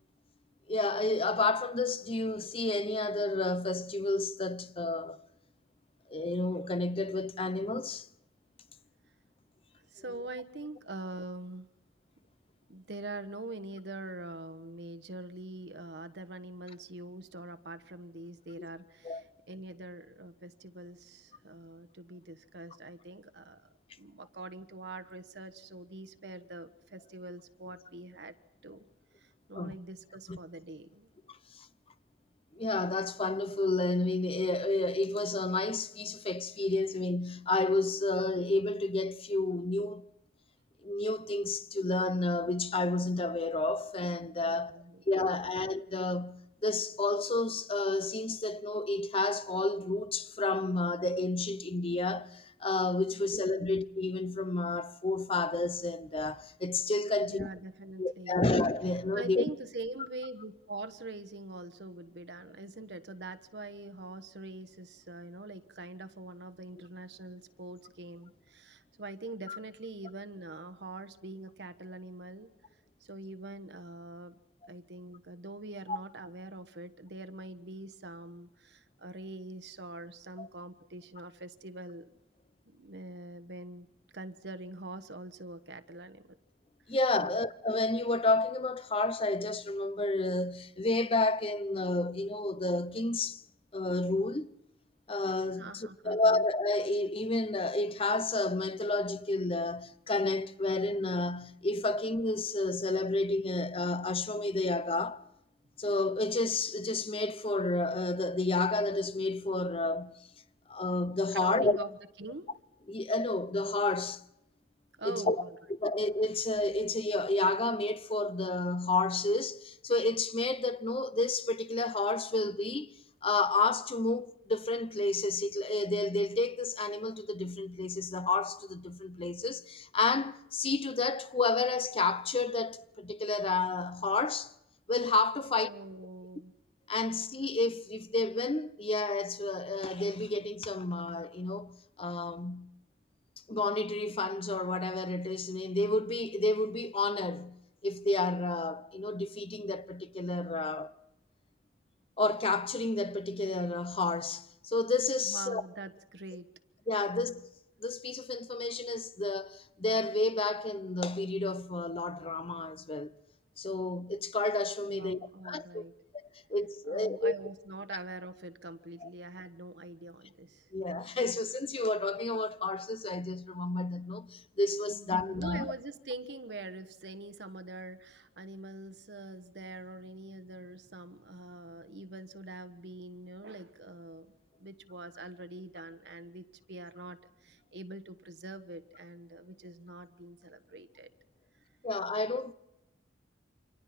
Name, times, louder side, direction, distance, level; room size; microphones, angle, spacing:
voice 1, 0.7-5.2 6.1-8.1 18.6-18.7 19.0-19.2 29.6-29.8 30.3-30.4 31.5-31.7 32.5-40.1 40.8-57.5 58.0-59.4 69.5-69.6 75.9-76.0 80.4-80.5 86.9-93.4 93.7-94.5 95.1-105.2 105.8-110.1 110.7-111.8 112.9-114.2 115.0-115.4 115.8-122.9 123.2-134.5 134.9-135.7 136.9-141.7 142.0-142.7 143.5-147.6 147.8-150.9 152.2-155.6 156.9-157.5 157.8-163.1 163.6-165.2 165.4-165.8 166.5-167.3 169.0-169.1 170.7-175.7 191.8-192.5, left 2 dB, 30° left, 0.8 m, -31 dB
voice 2, 9.9-11.7 12.7-23.7 24.0-28.4 28.6-28.8 29.2-31.1 44.4-45.0 45.4-45.6 53.1-53.7 57.2-58.5 59.1-72.5 73.0-74.4 74.7-82.1 82.7-83.9 84.1-86.4 87.2-87.3 95.6-96.4 111.3-111.9 112.2-112.5 115.0-115.6 135.6-136.5 155.2-156.5 164.9-165.9 166.9-170.7 174.9-191.1, right 2 dB, 65° right, 1.3 m, -44 dB
29.0 x 26.0 x 4.3 m
head